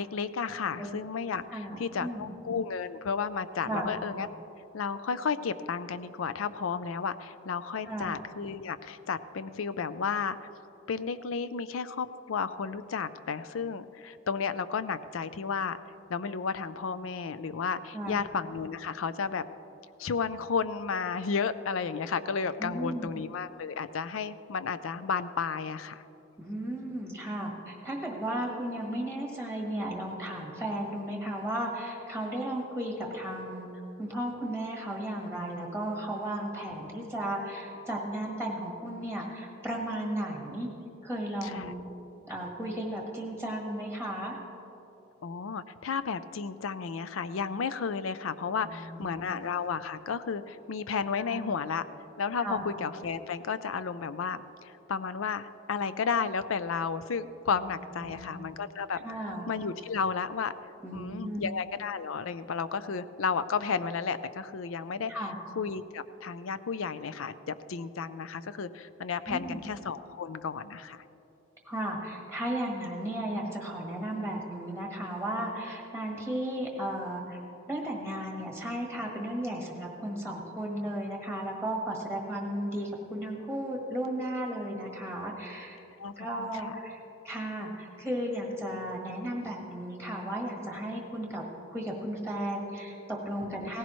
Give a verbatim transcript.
เล็ก ๆ อะค่ะ ซึ่งไม่อยากค่ะ ที่จอะืต้องกู้ม เงินเพื่อว่ามาจัด ค่เราก็ เออ ะ งั้นเราค่อย ๆ เก็บตังค์กันดีกว่า ถ้าพร้อมแล้วอะเราค่อยค่จัด ะ คืออยากจัดเป็นฟีลแบบว่าเป็นเล็ก ๆ มีแค่ครอบครัว คนรู้จัก แต่ซึ่งตรงเนี้ยเราก็หนักใจที่ว่า เราไม่รู้ว่าทางพ่อแม่ หรือว่าค่ญาติะ ฝั่งนู้นน่ะค่ะ เขาจะแบบชวนคนมาเยอะ อะไรอย่างเงี้ยค่ะ ก็เลยแบบอืกังวลตรงนี้ม มากเลย อาจจะให้ มันอาจจะบานปลายอะค่ะ อืม ค่ะ ถ้าเกิดว่าคุณยังไม่แน่ใจเนี่ย ลองถามแฟนดูไหมคะว่า เขาได้ลองคุยกับทางคุณพ่อคุณแม่เขาอย่างไร แล้วก็เขาวางแผนที่จะจัดงานแต่งของคุณเนี่ยประมาณไหน เคยลอง ค่ะ เอ่อ คุยกันแบบจริงจังไหมคะ? อ๋อ ถ้าแบบจริงจัง อย่างเงี้ยค่ะ ยังไม่เคยเลยค่ะ เพราะว่าอืเหมือนอะ เราม อะค่ะ ก็คือมี แพลน ไว้ในหัวแล้ว แล้วถ้าคพ่อคุยะ กับแฟน แฟนก็จะอารมณ์แบบว่า ประมาณว่า อะไรก็ได้แล้วแต่เรา ซึ่งความหนักใจอะค่ะ มันก็จะแบคบ่ะ มาอยู่ที่เราแล้วว่า อือืม ยังไงก็ได้ม เหรอ อะไรอย่างงี้ เราก็คือ เราอะก็ แพลน ไว้แล้วแหละ แต่ก็คือยังไม่ได้ค่ะ คุยกับทางญาติผู้ใหญ่เลยค่ะ แบบจริงจังนะคะ ก็คือตอนเนี้ย แพอลืน กันแค่ ม สอง คนก่อนน่ะค่ะ ค่ะ ถ้าอย่างนั้นเนี่ยอยากจะขอแนะนำแบบนี้นะคะว่า การที่ เอ่อ เรื่องแต่งงานเนี่ย ใช่ค่ะ เป็นเรื่องใหญ่สำหรับคน สอง คนเลยนะคะ แล้วก็ขอแสดงความยินดีกับคุณทั้งคู่ล่วงหน้าเลยนะคะ อา ขกอบ็ คุณค่ะ ค่ะ คืออยากจะแนะนำแบบนี้ค่ะว่า อยากจะให้คุณกับ คุยกับคุณแฟนตกลงกัน ให้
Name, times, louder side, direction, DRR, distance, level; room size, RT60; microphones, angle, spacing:
voice 1, 0.0-4.3 4.7-10.4 10.9-15.8 16.1-19.4 20.0-26.0 41.4-41.7 45.2-51.8 52.2-59.0 59.2-60.5 60.9-65.1 65.6-71.0 86.0-86.5 93.4-93.7, left 5 dB, 80° left, 14 dB, 0.5 m, -33 dB
voice 2, 1.5-2.3 3.6-3.9 7.8-8.1 17.9-18.2 22.6-23.1 26.4-33.7 34.0-40.7 41.0-41.8 42.3-44.4 48.6-49.3 51.2-51.4 52.4-52.6 57.5-57.6 57.9-58.3 59.0-59.5 60.8-61.5 65.1-65.4 69.3-69.7 71.6-77.4 77.7-85.8 86.2-87.0 87.2-91.4 91.7-93.8, right 1 dB, 5° left, -1 dB, 1.4 m, -35 dB
17.5 x 15.5 x 3.1 m, 3.0 s
head